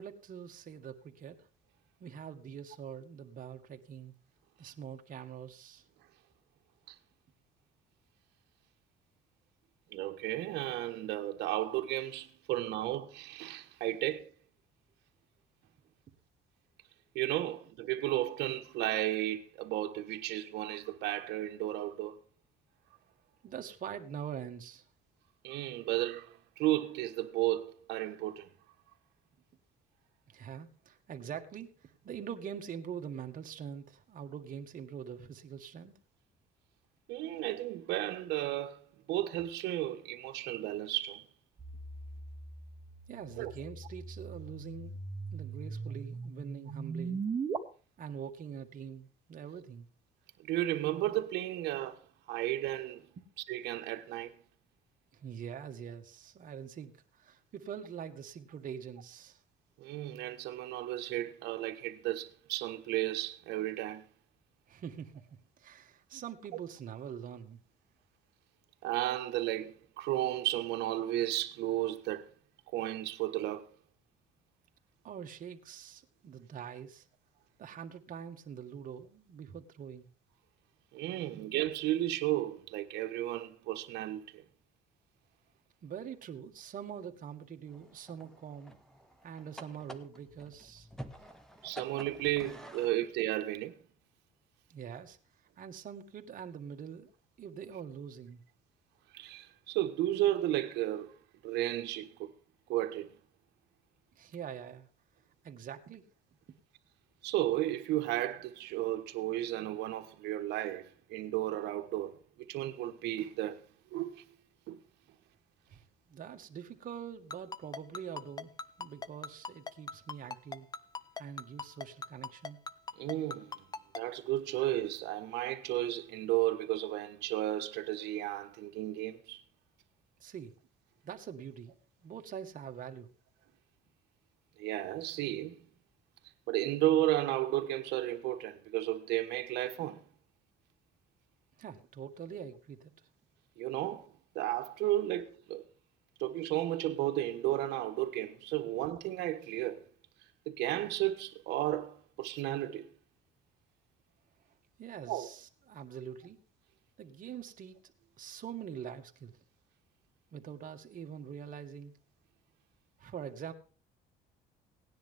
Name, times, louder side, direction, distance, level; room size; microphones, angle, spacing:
voice 1, 0.0-1.5 2.0-4.1 4.6-5.8 23.4-24.9 30.3-35.9 43.1-45.0 45.3-47.2 48.0-49.9 55.1-59.4 64.7-65.3 65.6-67.6 75.0-77.0 77.6-80.1 85.8-88.7 89.2-90.9 94.7-95.2 95.6-97.1 97.4-98.4 104.2-104.9 105.4-106.1 115.7-115.8 116.1-120.7 121.2-122.6 130.2-130.5 131.0-131.8 132.0-133.1 141.6-142.9 154.8-156.4 157.0-157.8 158.2-159.3 160.3-161.9 163.0-163.5, right 8 dB, 55° right, 1.9 m, -44 dB
voice 2, 9.9-14.3 17.1-22.2 25.4-28.5 37.1-41.2 43.4-43.5 50.4-52.0 52.3-53.0 53.5-54.3 59.8-64.1 68.8-72.3 72.7-73.7 80.9-84.4 91.6-93.8 99.1-101.1 101.4-102.3 102.7-103.2 107.2-112.2 112.5-113.7 113.9-114.2 114.7-114.8 123.0-123.7 123.9-129.4 134.6-135.6 136.5-140.1 143.6-144.1 144.3-145.6 146.2-149.8 150.5-152.9 155.1-155.3, right 15 dB, 85° right, 1.4 m, -33 dB
sound 1, 41.6-47.6, right 5 dB, 30° right, 2.4 m, -40 dB
sound 2, 87.7-93.0, equal, 5° left, 1.6 m, -50 dB
Ringtone, 117.3-124.0, left 4 dB, 25° left, 0.8 m, -39 dB
18.0 x 10.5 x 3.5 m
cardioid pair, 110°, 17 cm